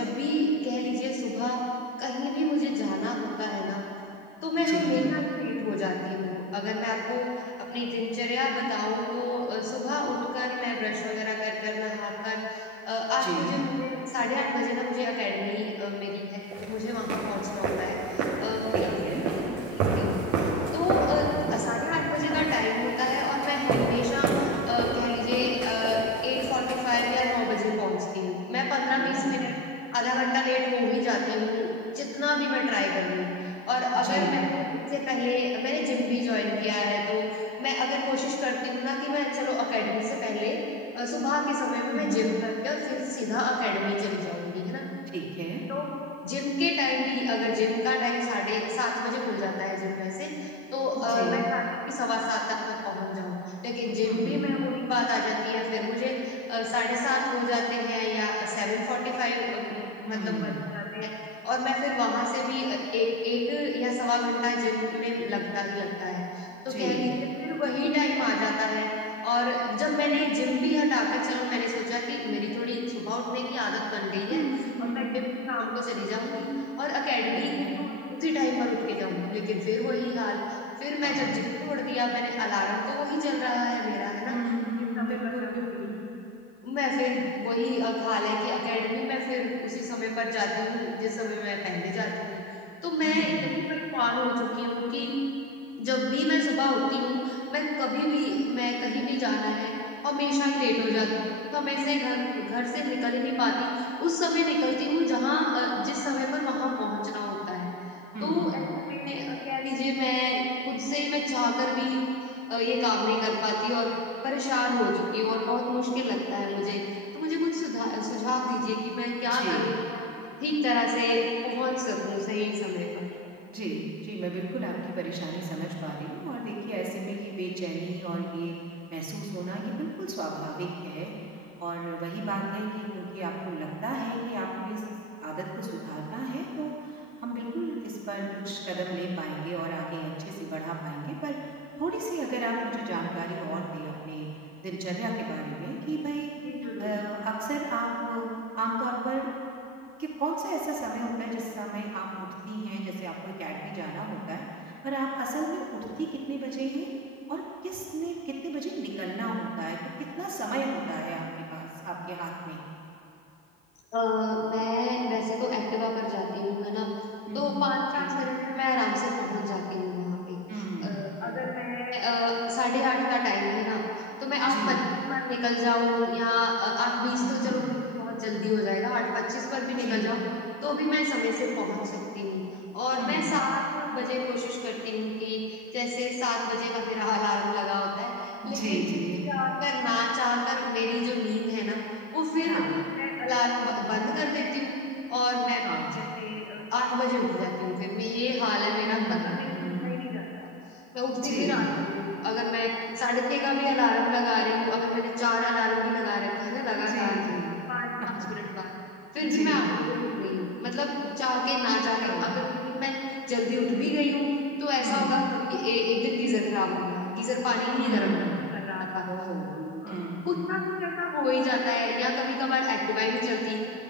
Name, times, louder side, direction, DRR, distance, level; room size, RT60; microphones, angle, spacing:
voice 1, 0.0-1.6 2.0-3.8 4.4-18.9 19.2-19.6 19.9-29.5 29.9-31.7 31.9-40.6 40.9-44.8 45.7-45.9 46.2-61.1 61.4-68.9 69.2-74.4 74.8-76.5 76.8-77.5 77.8-84.4 85.0-85.9 86.6-92.4 92.8-95.1 95.8-99.7 100.0-107.7 108.2-112.0 112.5-113.9 114.2-120.1 120.4-123.1 146.4-147.0 163.9-166.9 167.3-170.4 170.8-180.2 180.6-182.4 182.7-188.9 189.3-191.8 192.1-192.6 192.9-194.8 195.1-200.5 200.9-202.7 203.0-207.2 207.7-208.7 209.1-213.0 213.3-214.3 214.6-218.2 218.5-219.1 219.5-220.0 220.2-223.6, left 2 dB, 80° left, -1 dB, 1.8 m, -28 dB
voice 2, 4.7-5.1 13.2-13.6 18.7-19.2 21.2-21.5 29.0-29.4 33.9-34.4 41.9-42.2 45.1-45.6 50.9-51.4 54.0-54.5 60.0-60.9 66.7-67.1 74.3-75.2 77.6-77.8 81.0-81.3 84.3-86.0 93.0-93.4 100.8-101.1 108.1-108.5 108.9-109.0 119.2-119.7 123.5-128.5 128.9-134.8 135.2-144.3 144.6-146.3 146.6-148.3 148.6-149.3 150.0-156.9 157.3-161.2 161.5-162.6 167.3-167.6 167.9-168.1 170.5-171.5 174.4-174.8 177.2-177.7 179.7-180.1 183.0-183.4 188.4-189.2 192.4-192.8 195.6-196.2 198.8-200.0 201.1-201.7 206.8-207.6 208.0-208.3 209.2-209.8 212.0-212.3 214.8-215.1 217.8-218.4 219.1-219.5 219.8-220.5, right 2 dB, 25° right, -5 dB, 3.7 m, -33 dB
sound 1, 16.5-27.6, right 3 dB, 60° right, 2.4 m, -30 dB
11.5 x 6.7 x 9.5 m, 2.7 s
figure-of-eight pair, 60°, 32 cm